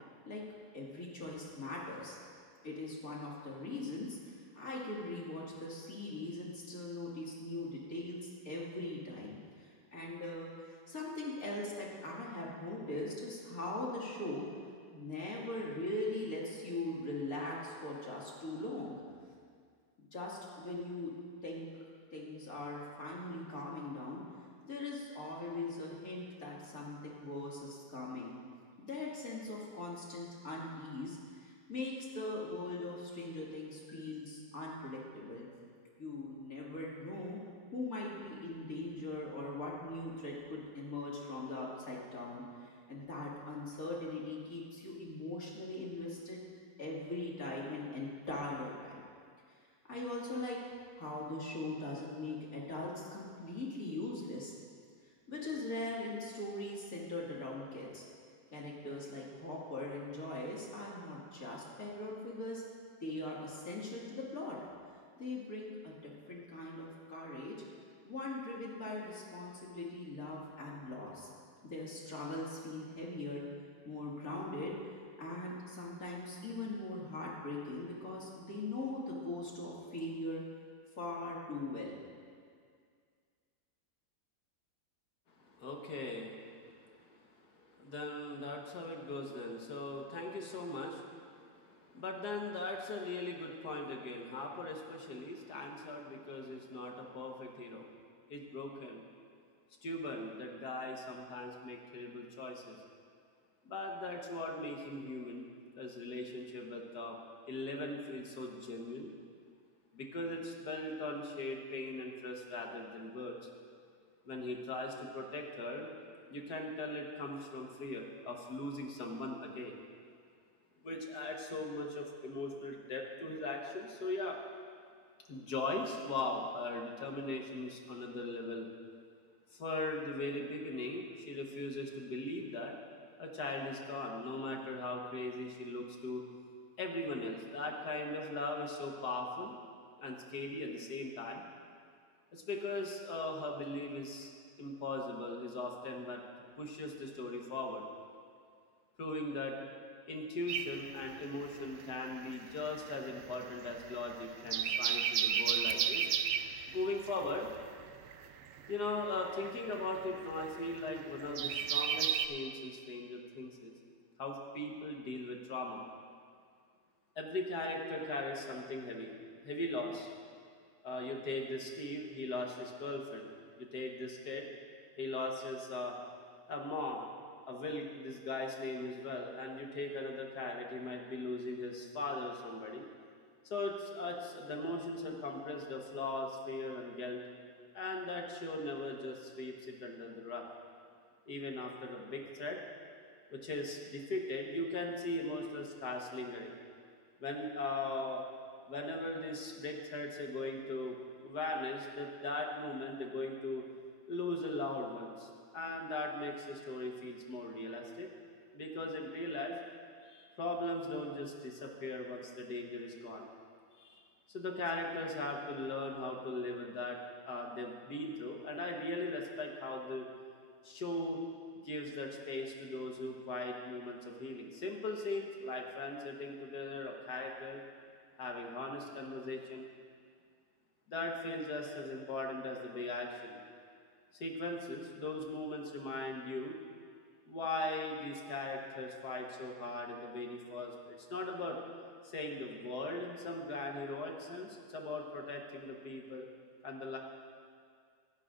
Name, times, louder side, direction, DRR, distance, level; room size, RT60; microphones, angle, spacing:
voice 1, 0.7-2.2 2.6-14.4 14.9-19.0 20.1-21.1 21.4-21.7 22.1-24.2 24.6-28.4 28.8-35.4 36.0-37.4 37.7-46.4 46.8-49.0 49.9-50.6 50.9-54.5 55.0-58.1 58.5-62.6 63.0-64.6 65.2-67.6 68.0-71.3 71.6-73.4 73.8-80.4 81.0-82.0, left 2 dB, 60° left, -4 dB, 2.7 m, -41 dB
voice 2, 85.4-97.9 98.3-99.0 99.8-102.8 103.6-105.5 105.8-107.2 107.5-109.1 109.9-113.3 114.3-115.9 116.3-119.8 120.8-124.4 125.3-128.7 129.5-132.8 133.2-136.2 136.8-139.6 140.0-141.4 142.3-144.3 144.6-146.2 146.6-147.8 149.0-149.6 150.1-156.1 156.7-157.5 158.7-163.7 164.2-165.8 167.2-169.1 169.4-170.1 170.8-173.3 173.6-174.5 175.0-176.0 176.5-177.1 177.5-182.9 183.5-187.2 187.7-190.5 191.3-192.6 193.3-196.6 197.2-198.2 198.7-201.0 201.2-203.6 204.1-208.1 208.5-209.6 210.0-213.3 213.8-214.0 214.3-217.0 217.3-220.1 220.6-221.2 221.6-227.6 228.2-229.7 230.9-233.4 234.1-236.6 237.3-241.6 242.0-246.3 246.6-247.0, left 2 dB, 80° left, 1 dB, 1.9 m, -39 dB
sound 1, 150.5-151.9 152.2-162.3, right 8 dB, 65° right, 0.8 m, -34 dB
25.0 x 10.5 x 2.6 m, 2.1 s
omnidirectional pair, 1.7 m